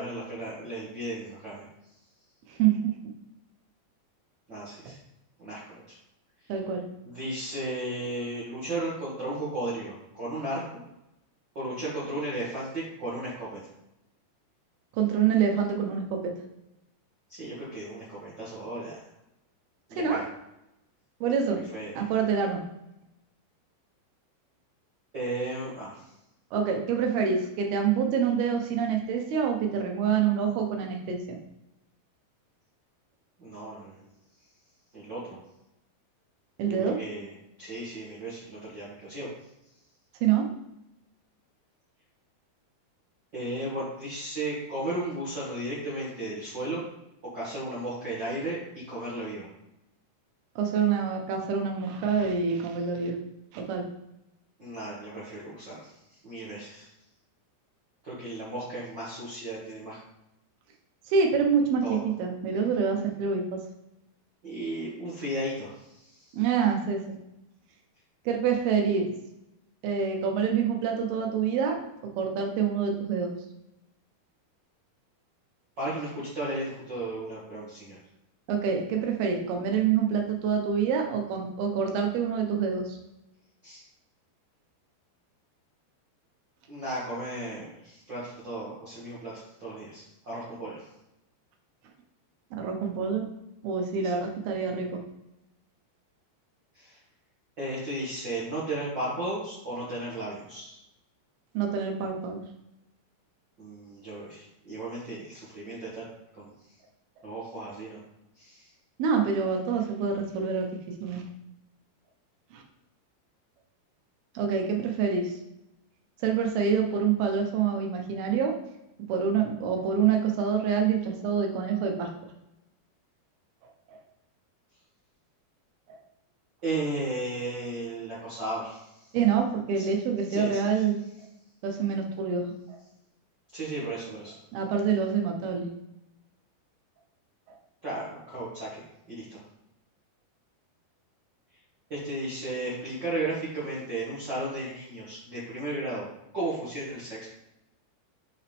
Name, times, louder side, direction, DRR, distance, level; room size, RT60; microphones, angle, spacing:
voice 1, 0.0-1.6 4.5-5.0 5.4-5.8 7.0-10.6 11.5-13.6 17.3-19.0 19.9-20.2 21.5-22.0 25.1-26.0 33.4-34.0 34.9-35.4 36.6-37.3 37.6-39.3 43.3-46.8 47.3-49.5 54.6-55.9 56.2-56.9 58.0-60.0 61.8-62.0 64.4-65.7 66.1-66.2 75.8-78.0 83.6-83.8 86.7-90.8 94.0-94.1 96.7-97.0 97.6-100.8 103.6-106.0 106.3-106.5 107.2-108.0 108.4-108.6 126.6-128.8 129.8-129.9 130.3-130.6 133.5-134.4 137.8-138.8 139.1-139.4 141.9-146.0 146.3-147.3, right 1 dB, 40° right, -9 dB, 1.7 m, -35 dB
voice 2, 6.5-6.8 15.0-16.3 19.9-20.2 21.2-21.6 22.0-22.6 26.5-31.4 36.6-37.0 40.2-40.5 50.6-53.2 53.5-53.8 61.1-63.6 66.3-67.0 68.3-69.0 69.8-71.8 72.1-73.3 78.5-83.0 92.5-93.3 93.6-94.9 101.5-102.4 109.0-110.7 111.0-111.2 112.5-112.6 114.4-115.3 116.2-118.5 119.1-122.1 123.9-124.0 129.1-130.9 131.6-132.8 134.5-135.7, right 6 dB, 70° right, 2 dB, 2.9 m, -26 dB
7.2 x 5.6 x 3.5 m, 0.85 s
omnidirectional pair, 4.9 m